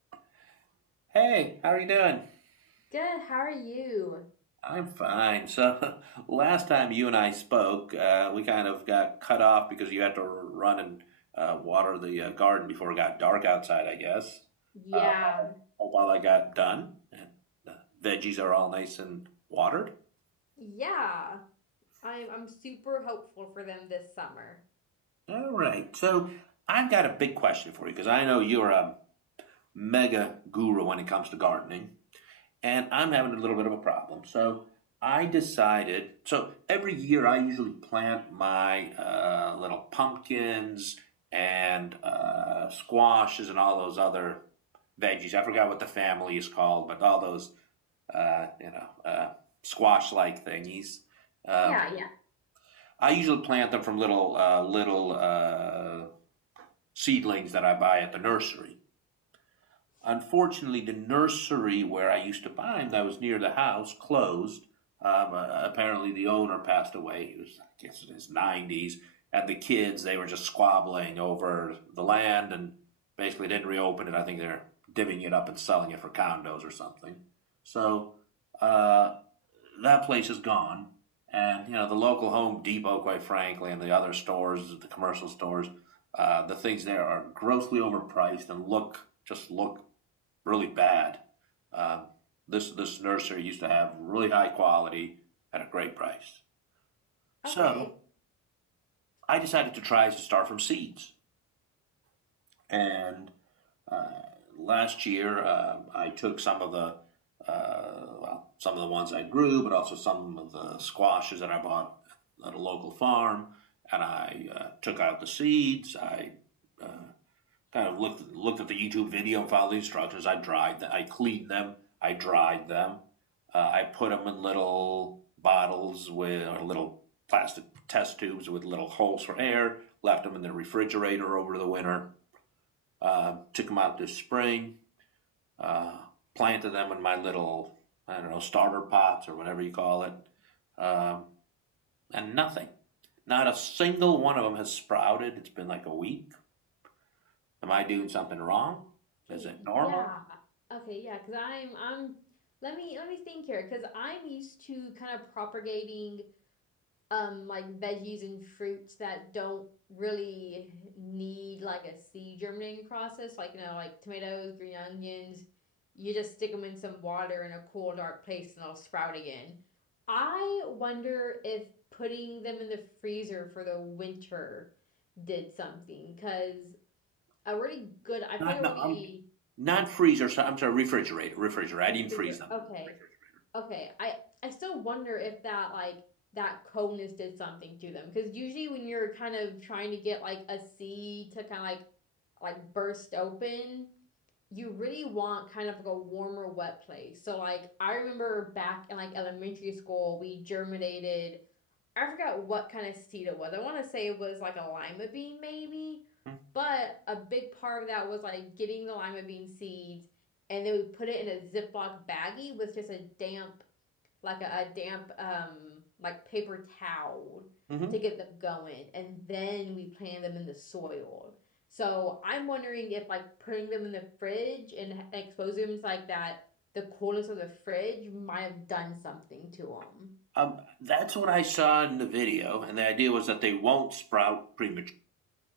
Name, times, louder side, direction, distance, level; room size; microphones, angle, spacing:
voice 1, 1.1-2.2 4.6-11.0 11.3-14.4 14.9-15.5 15.8-17.3 17.7-19.2 19.5-19.9 25.3-26.4 26.7-28.9 29.8-31.9 32.3-32.4 32.6-34.6 35.0-41.0 41.3-44.4 45.0-47.5 48.1-49.3 49.6-51.0 51.4-51.7 53.0-56.1 57.0-58.7 60.0-64.6 65.0-67.6 67.8-69.0 69.3-72.7 73.2-74.6 75.0-77.2 77.7-78.1 78.6-79.1 79.7-80.9 81.3-85.7 86.1-89.7 90.5-91.2 91.7-92.1 92.5-95.1 95.5-96.3 97.5-97.9 99.3-101.1 102.7-103.3 103.9-107.0 107.4-111.9 112.4-113.5 113.9-116.3 116.8-117.1 117.7-121.7 122.0-123.0 123.5-125.1 125.4-126.9 127.3-127.6 127.9-132.1 133.0-134.7 135.6-136.1 136.4-137.7 138.1-140.2 140.8-141.3 142.1-142.7 143.3-146.2 147.6-148.8 149.3-150.1 178.4-179.0 179.6-182.4 206.3-206.4 217.7-217.9 230.3-234.9, right 8 dB, 50° right, 0.6 m, -28 dB
voice 2, 2.9-4.2 14.7-15.5 20.6-21.4 22.0-24.6 51.6-52.1 97.4-97.9 149.3-150.2 150.7-152.1 152.6-156.2 157.1-159.6 159.9-165.4 166.0-169.5 170.1-171.6 171.9-174.6 175.2-176.7 177.4-179.2 181.9-182.9 183.5-184.2 184.4-185.9 186.3-191.8 192.4-193.9 194.5-201.4 202.0-206.0 206.5-210.0 210.5-213.5 214.2-217.4 217.9-221.3 221.7-226.4 226.7-230.1, left 4 dB, 25° left, 0.9 m, -36 dB
4.0 x 2.9 x 4.6 m
cardioid pair, 90°, 30 cm